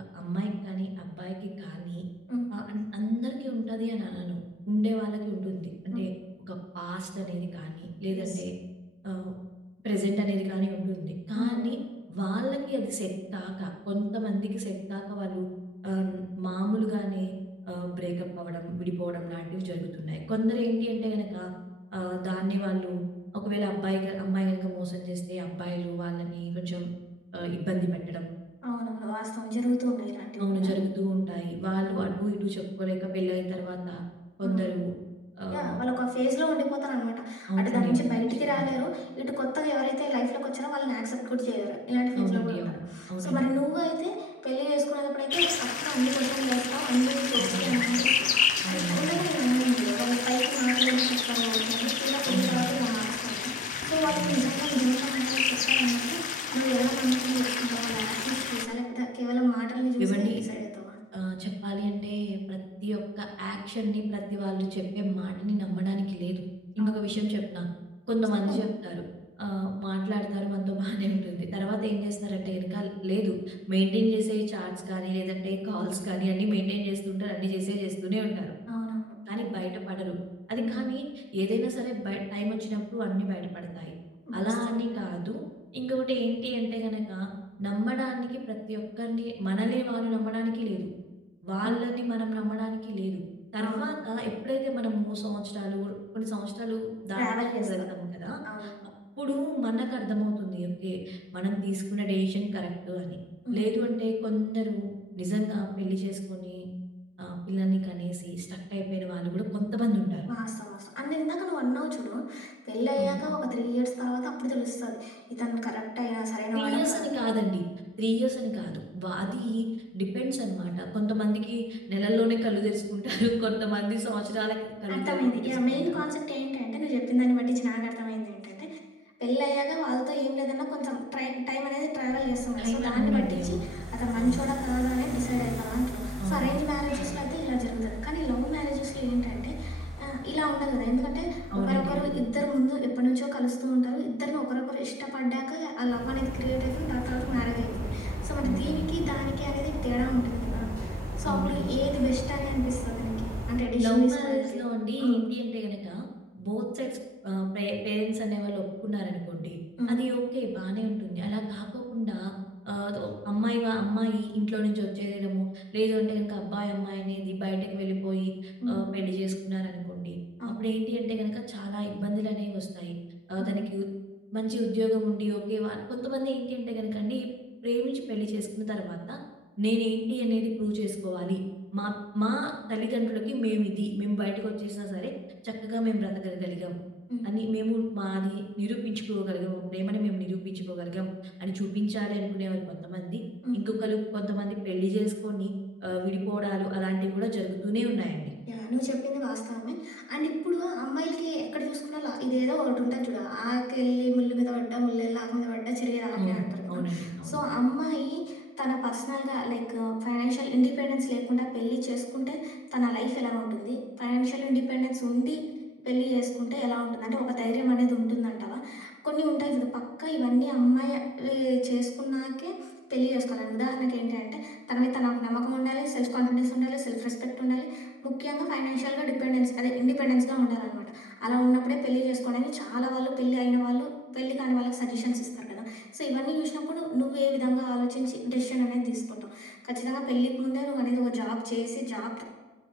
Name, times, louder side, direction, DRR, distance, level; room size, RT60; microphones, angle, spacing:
voice 1, 0.1-2.0 2.5-4.4 4.7-6.1 6.5-8.5 9.0-9.3 9.8-11.8 12.1-15.5 15.8-17.3 17.7-21.5 21.9-23.0 23.3-26.9 27.3-28.3 30.4-34.0 34.4-34.9 35.4-35.8 37.5-38.1 38.5-38.7 42.2-42.8 43.1-43.4 47.3-47.8 48.6-49.3 52.2-52.6 54.1-54.4 60.0-60.4 61.1-66.4 66.8-67.7 68.1-69.0 69.4-78.5 79.3-80.2 80.5-83.9 84.3-85.4 85.7-87.3 87.6-90.9 91.4-93.2 93.5-98.7 99.2-103.2 103.5-104.9 105.2-106.7 107.2-110.2 113.0-113.3 116.5-117.6 118.0-119.7 119.9-125.9 132.6-133.7 134.1-134.4 136.2-136.6 137.0-137.2 141.5-142.2 148.4-148.9 151.2-151.7 153.8-156.1 156.3-157.0 157.2-159.6 159.9-162.3 162.6-170.2 170.6-172.9 173.3-173.9 174.3-177.3 177.6-179.2 179.6-181.4 181.7-185.1 185.4-186.8 187.2-193.2 193.5-195.5 195.8-198.3 206.1-207.4, equal, 75° right, 0 dB, 1.8 m, -30 dB
voice 2, 11.3-11.8 28.6-30.7 31.8-32.0 34.4-34.7 35.5-42.6 42.9-61.0 66.8-67.1 68.5-68.6 78.7-79.1 80.6-80.9 84.2-85.0 91.6-91.8 93.6-94.0 97.2-97.7 98.4-98.9 103.4-103.9 110.3-117.1 123.6-123.7 124.9-128.8 129.2-154.6 155.0-155.2 159.8-160.0 168.6-168.8 170.4-170.7 173.4-173.6 187.1-187.3 193.4-193.6 198.5-215.4 215.8-242.2, equal, 90° left, 0 dB, 2.2 m, -29 dB
sound 1, 45.3-58.7, left 7 dB, 45° left, 0.5 m, -30 dB
sound 2, 132.1-142.3, equal, ahead, 3.2 m, -39 dB
sound 3, 145.9-153.6, equal, 20° right, 4.0 m, -34 dB
11.5 x 10.5 x 3.0 m, 1.2 s
head